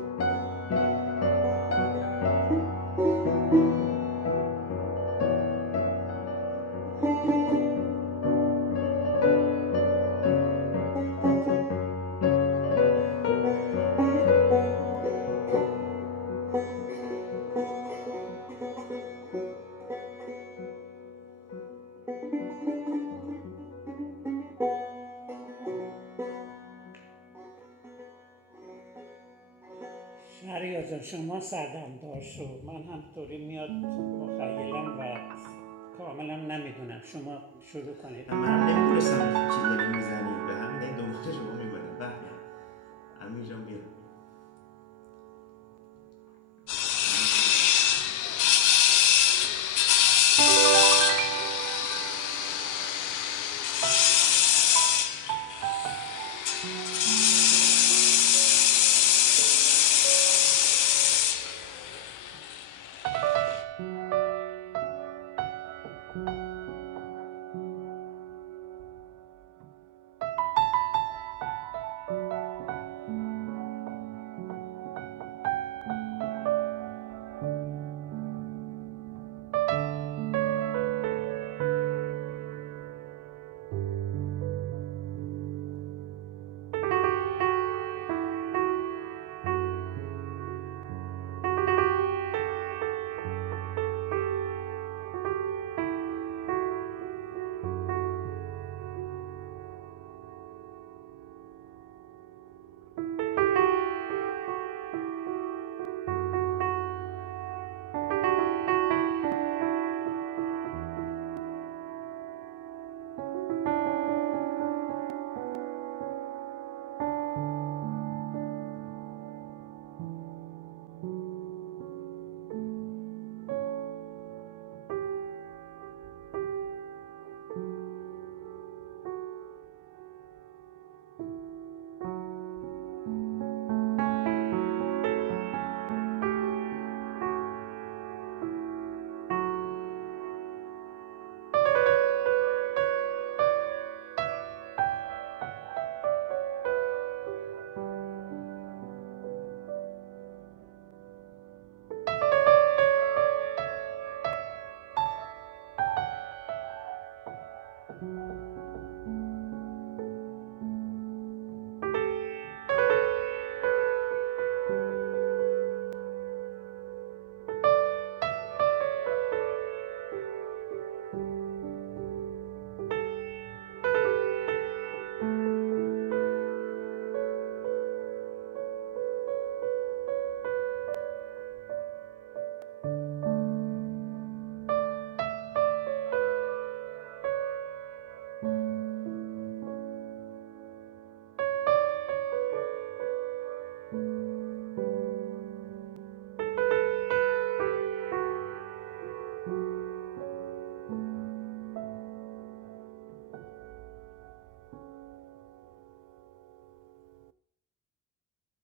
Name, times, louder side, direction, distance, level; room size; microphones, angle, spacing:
voice 1, 0.0-24.6 25.7-27.3 32.1-32.7 38.3-42.4 43.2-44.1 47.1-47.7, left 4 dB, 55° left, 2.2 m, -30 dB
voice 2, 3.0-4.3 6.5-6.6 6.9-8.0 10.9-11.9 13.4-16.1 16.4-20.8 21.7-33.7 34.2-35.2 36.0-38.8 42.2-42.3, right 1 dB, 10° right, 1.0 m, -34 dB
voice 3, 33.7-35.1 38.3-42.1 50.4-52.5 53.8-54.2 54.7-56.4 56.6-58.6 59.4-59.5 60.0-60.6 63.0-65.8 66.1-68.7 70.2-79.2 79.5-82.7 83.7-86.0 86.7-99.3 103.0-112.4 112.8-119.2 120.0-120.3 121.0-124.1 124.9-125.4 126.3-126.9 127.5-128.1 129.1-129.4 131.2-131.5 132.0-140.7 141.5-148.9 149.2-150.0 151.9-155.3 155.8-157.4 158.0-166.5 166.9-167.0 167.5-173.5 173.8-182.0 182.4-186.9 187.2-187.8 188.3-190.3 191.4-195.5 196.4-198.7 199.0-202.2, right 14 dB, 85° right, 0.5 m, -31 dB
sound 1, 46.7-63.6, left 11 dB, 85° left, 0.9 m, -23 dB
10.0 x 7.2 x 4.8 m
cardioid pair, 90°, 30 cm